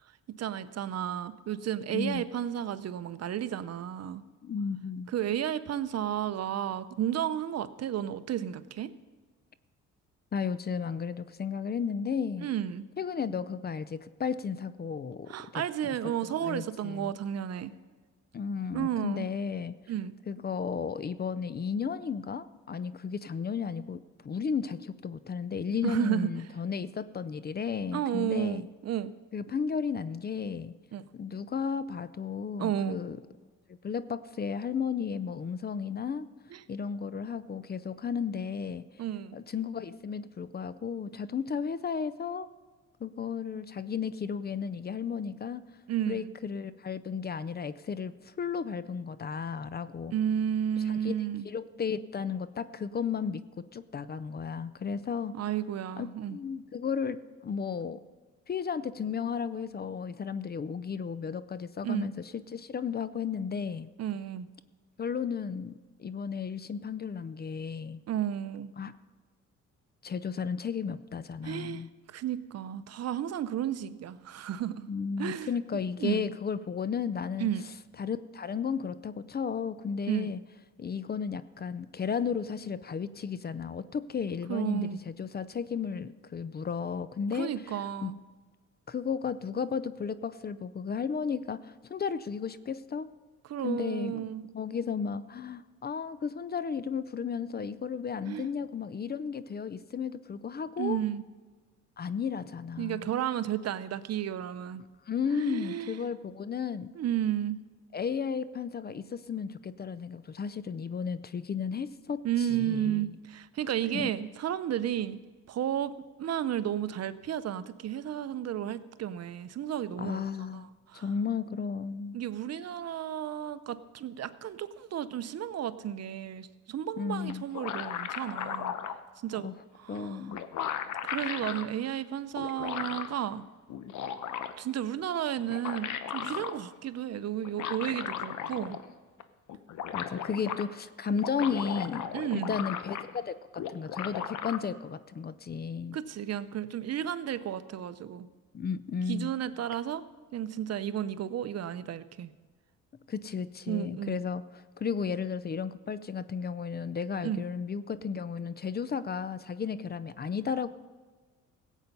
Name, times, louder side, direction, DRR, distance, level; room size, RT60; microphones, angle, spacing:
voice 1, 0.4-4.2 5.1-8.9 12.4-12.8 15.3-17.7 18.7-19.2 19.9-20.1 25.8-26.3 27.9-29.1 30.9-31.0 32.6-33.0 36.5-36.6 39.0-39.4 45.9-46.3 50.1-51.5 55.3-56.4 61.8-62.1 64.0-64.5 68.1-68.7 71.4-74.9 75.2-75.5 76.0-76.3 77.4-77.6 80.1-80.3 84.5-85.0 87.3-88.2 93.5-94.4 98.3-98.5 100.8-101.2 102.8-104.8 105.3-106.0 106.9-107.6 112.2-115.2 115.5-115.9 116.2-120.2 120.5-121.1 122.1-128.7 129.2-129.5 129.8-130.3 131.0-133.4 134.6-135.9 136.1-138.8 142.1-142.6 145.9-148.3 149.1-150.0 150.3-152.3 153.7-154.2 157.2-157.4, right 10 dB, 55° right, 14 dB, 0.7 m, -32 dB
voice 2, 1.9-2.2 4.4-5.1 10.3-12.5 13.0-15.6 16.2-17.1 18.3-19.8 20.3-24.0 24.2-28.7 29.3-30.7 31.1-33.2 33.7-36.3 36.7-38.8 39.3-42.5 43.0-45.6 46.1-50.1 50.9-51.2 51.4-53.4 53.7-55.3 56.0-58.0 58.5-63.9 65.0-65.7 66.0-68.0 68.8-68.9 70.0-71.9 74.9-77.5 78.0-80.4 80.8-87.5 88.0-88.1 88.9-93.1 93.6-101.0 102.0-103.1 105.1-106.9 107.9-113.1 113.9-114.2 120.0-120.7 120.9-122.2 127.0-127.4 129.4-129.5 129.9-130.4 137.6-137.8 139.9-142.1 142.3-146.0 148.5-149.3 153.1-160.7, left 6 dB, 35° left, 15 dB, 0.5 m, -34 dB
sound 1, 127.3-129.0 130.0-130.1 130.3-131.7 132.3-133.2 133.7-134.7 135.4-136.6 137.4-138.9 139.2-139.3 139.5-140.6 141.1-143.2 143.6-144.6, left 9 dB, 75° left, 0.9 m, -36 dB
16.5 x 8.2 x 5.4 m, 1.4 s
cardioid pair, 90°, 30 cm